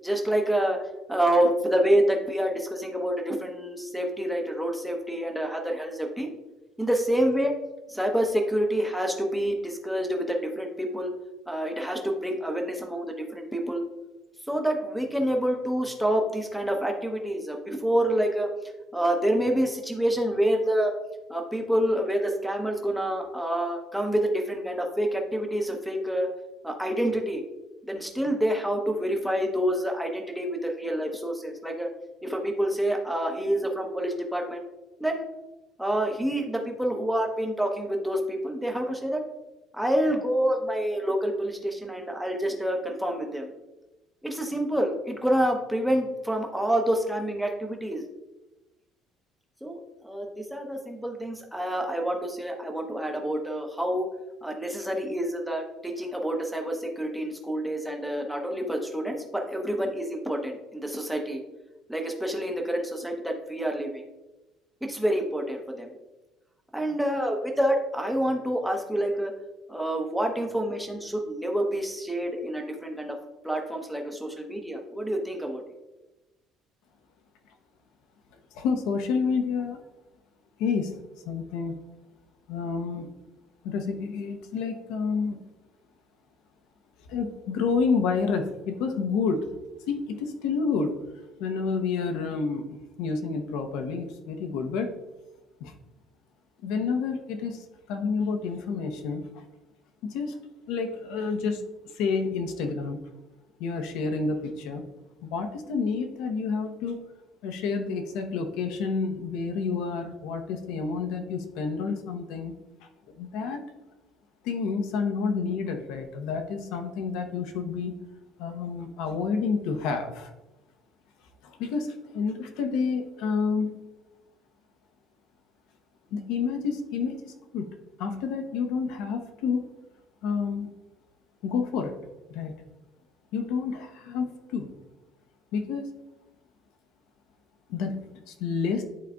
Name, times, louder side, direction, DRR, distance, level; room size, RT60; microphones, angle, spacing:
voice 1, 0.0-0.8 1.1-6.3 6.8-7.5 7.9-11.1 11.5-13.8 14.5-18.5 18.9-20.9 21.3-26.3 26.6-27.4 27.8-31.9 32.2-34.6 35.0-35.3 35.8-39.2 39.7-43.5 44.2-48.0 49.6-54.1 54.4-61.4 61.9-64.0 64.8-65.9 66.7-69.3 69.7-73.2 73.4-75.6, right 1 dB, ahead, 2 dB, 0.7 m, -27 dB
voice 2, 78.5-79.8 80.6-80.9 81.3-81.8 82.5-83.1 83.6-85.4 87.1-89.6 89.9-91.0 91.4-92.6 93.0-94.9 95.6-95.7 96.6-99.4 100.0-100.4 100.7-103.0 103.6-104.8 105.2-107.0 107.4-112.5 113.2-113.6 114.4-117.9 118.4-120.3 121.4-123.9 126.1-127.7 128.0-129.7 130.2-130.7 131.4-131.9 132.3-132.5 133.3-134.7 135.5-135.8 137.7-138.8, left 5 dB, 80° left, 6 dB, 0.9 m, -29 dB
11.5 x 3.9 x 2.3 m, 1.0 s
cardioid pair, 175°, 0 cm